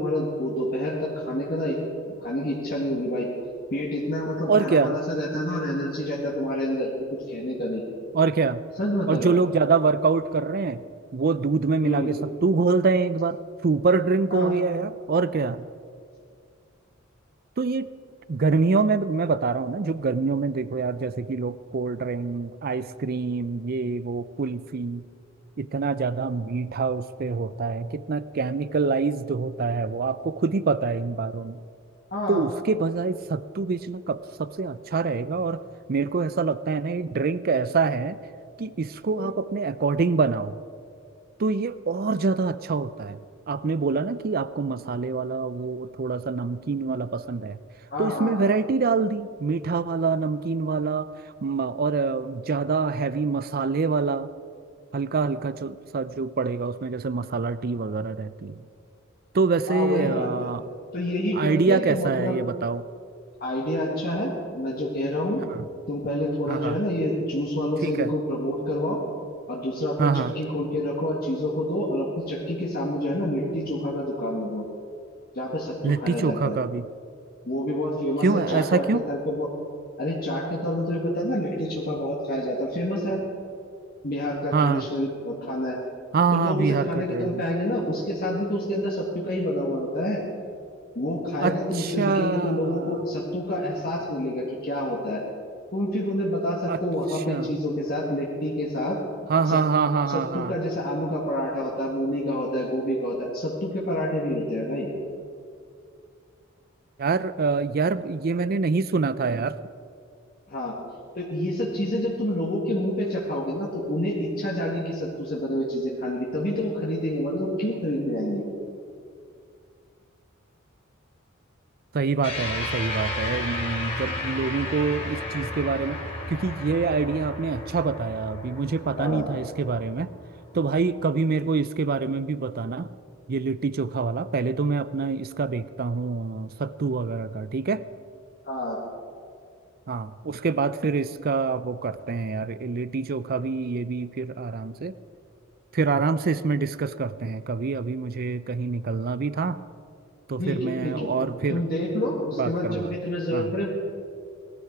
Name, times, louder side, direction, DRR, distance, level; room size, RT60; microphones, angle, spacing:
voice 1, 0.0-1.8 2.1-3.3 3.7-7.8 8.8-9.3 11.8-12.1 14.3-14.6 32.1-32.4 39.2-39.3 47.9-48.5 59.7-60.3 60.9-62.3 63.4-65.4 65.9-69.0 69.5-74.6 75.3-76.6 77.4-79.5 80.0-83.2 84.0-85.8 86.3-90.2 91.0-95.2 95.7-99.0 99.5-99.6 100.1-104.9 110.5-110.8 111.1-118.4 129.0-129.3 138.5-138.8 150.4-151.1 151.5-153.7, equal, 50° left, -4 dB, 2.0 m, -28 dB
voice 2, 4.5-5.0 8.1-8.6 9.1-10.8 11.1-15.7 17.6-17.9 18.3-25.1 25.6-31.6 32.3-35.6 35.9-38.2 38.6-40.5 41.4-43.2 43.5-47.6 48.0-51.1 51.4-54.3 54.9-58.6 59.3-60.6 61.3-62.9 66.5-66.8 67.8-68.1 70.0-70.4 75.8-76.9 78.2-79.0 84.5-84.8 86.1-87.4 91.4-93.0 96.7-96.8 97.3-97.5 99.3-100.5 107.0-109.6 121.9-126.0 126.3-130.1 130.5-132.9 133.3-137.8 139.9-144.9 145.7-149.6 150.3-151.6 152.4-152.9 153.3-153.5, right 4 dB, 45° right, 16 dB, 0.5 m, -25 dB
sound 1, 122.2-130.9, left 2 dB, 30° left, 3.0 m, -33 dB
18.5 x 14.0 x 4.7 m, 2.3 s
head